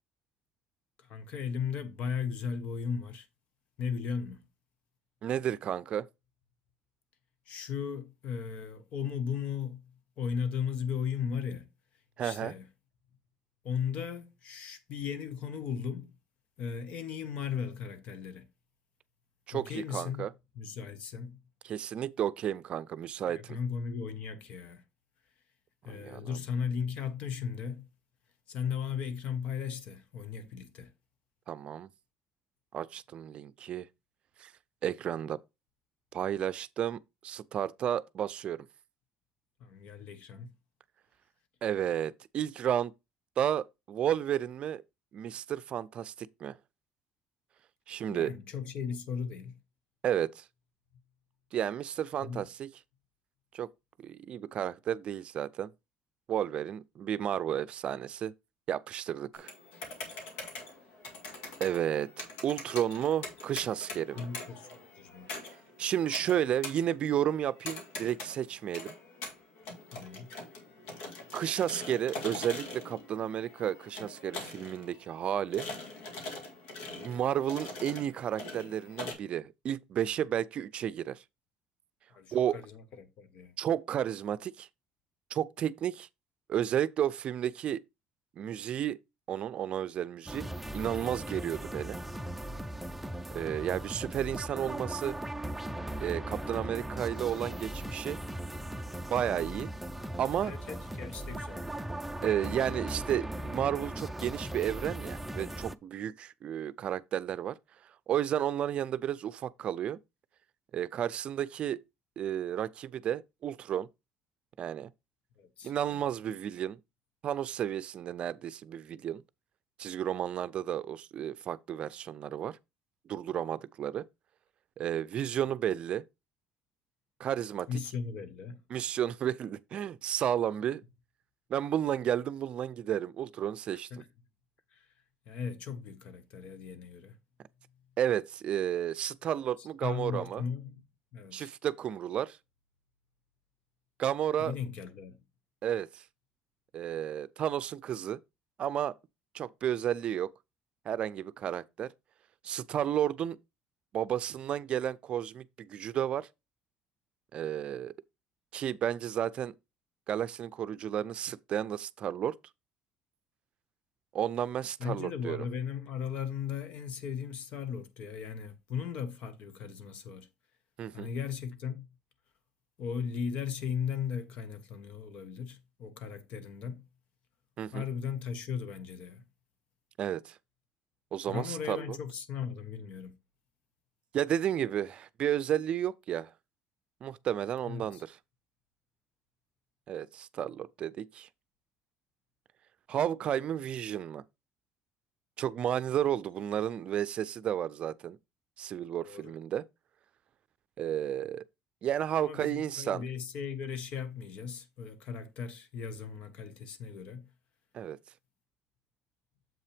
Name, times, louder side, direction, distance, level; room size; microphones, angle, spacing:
voice 1, 1.0-3.3 3.8-4.5 7.5-9.9 10.2-11.7 12.2-12.6 13.6-16.1 16.6-18.5 19.5-20.3 20.5-21.4 23.3-24.8 25.8-27.9 28.5-30.9 39.6-40.5 48.1-49.6 52.2-52.5 64.2-64.7 65.0-65.3 69.9-70.3 82.1-83.6 100.4-101.7 115.4-116.0 127.7-128.6 133.7-134.1 134.7-134.9 135.3-137.2 139.8-140.8 141.1-141.5 144.4-145.2 164.8-170.3 170.9-171.9 172.8-176.8 177.7-179.3 181.3-183.2 187.7-188.0 199.0-199.3 202.2-207.3, left 7 dB, 65° left, 1.2 m, -37 dB
voice 2, 5.2-6.1 12.2-12.5 19.5-20.3 21.6-23.6 25.9-26.4 31.5-31.9 32.7-33.9 34.4-34.5 34.8-35.4 36.1-38.7 41.6-42.9 43.4-44.8 45.1-46.6 47.9-48.3 50.0-50.4 51.5-52.7 53.5-53.7 54.0-55.7 56.3-58.3 58.7-59.5 61.6-64.3 65.8-68.9 71.3-75.6 76.9-81.2 82.3-82.6 83.6-84.7 85.3-86.1 86.5-87.8 88.4-89.0 89.3-90.4 90.7-92.0 93.3-95.1 96.0-98.2 99.1-99.7 100.2-100.5 102.2-107.6 108.1-110.0 110.7-111.8 112.2-113.9 114.6-114.9 115.6-116.8 117.2-119.2 119.8-122.6 123.1-124.0 124.8-126.0 127.2-127.7 128.7-130.8 131.5-133.9 138.0-140.4 141.3-142.4 144.0-144.5 145.6-146.0 146.7-148.2 148.6-148.9 149.3-150.3 150.9-151.9 152.4-153.4 153.9-156.3 157.3-157.9 158.5-159.5 160.1-162.4 164.1-165.4 170.8-171.1 177.6-177.8 180.0-180.3 181.1-182.0 184.1-186.3 187.0-188.1 189.9-191.3 192.9-194.2 195.4-198.2 198.6-199.7 200.8-201.4 201.8-203.0 207.7-208.0, right 10 dB, 55° right, 0.4 m, -32 dB
sound 1, 59.3-79.1, left 3 dB, 90° left, 2.0 m, -43 dB
sound 2, 90.3-105.7, right 1 dB, 5° right, 0.5 m, -38 dB
7.5 x 5.5 x 3.4 m
supercardioid pair, 90°, 2 cm